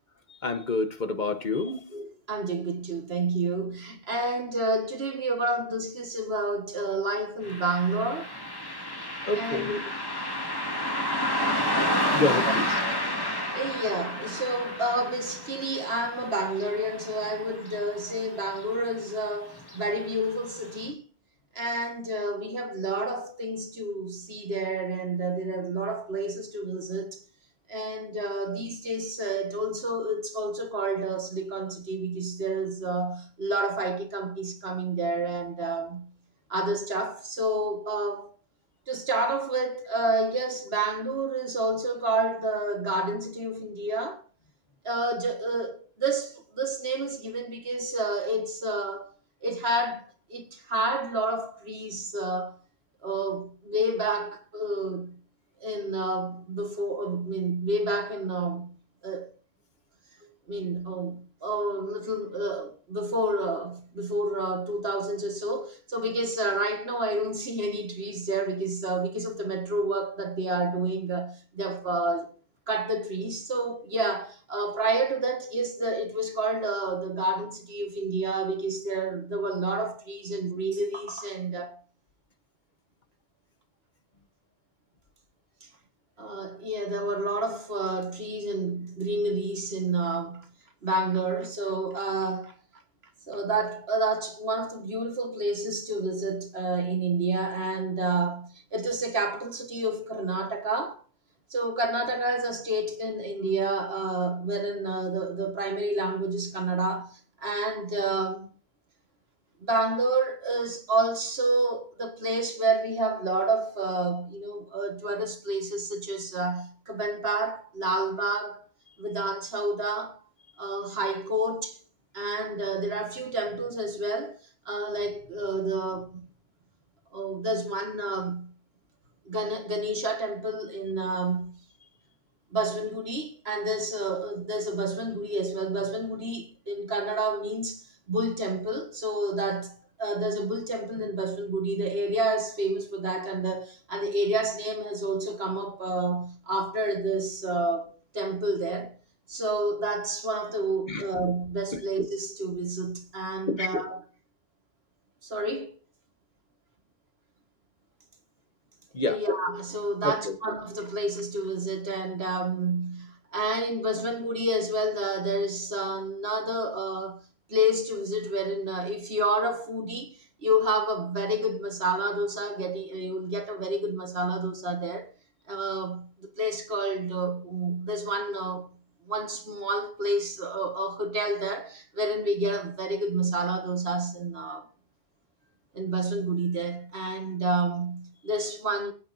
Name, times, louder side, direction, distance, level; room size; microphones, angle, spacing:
voice 1, 0.4-1.8 9.2-9.7 12.1-12.8 150.9-151.0 151.7-151.8 153.5-153.7 158.9-159.2 160.0-160.3, left 2 dB, 50° left, 1.2 m, -28 dB
voice 2, 1.9-8.3 9.4-9.8 12.3-12.5 13.2-21.0 21.5-27.2 27.7-36.1 36.5-38.3 38.9-44.2 44.8-49.1 49.4-52.6 53.0-55.2 55.6-58.7 59.0-59.3 60.5-72.3 72.7-81.8 86.2-90.5 90.8-92.5 93.3-101.0 101.5-108.5 109.6-118.6 119.0-120.2 120.6-121.8 122.1-124.4 124.7-126.3 127.1-128.5 129.3-131.6 132.5-148.9 149.3-154.0 155.2-155.7 159.1-167.2 167.5-170.2 170.4-175.1 175.5-178.7 179.0-184.7 185.7-188.9, right 2 dB, 80° right, 1.9 m, -29 dB
Car passing by, 7.4-18.3 18.5-18.6 19.6-19.8 20.2-20.3 20.8-20.9, equal, 20° left, 2.3 m, -30 dB
23.5 x 8.8 x 2.6 m
omnidirectional pair, 1.0 m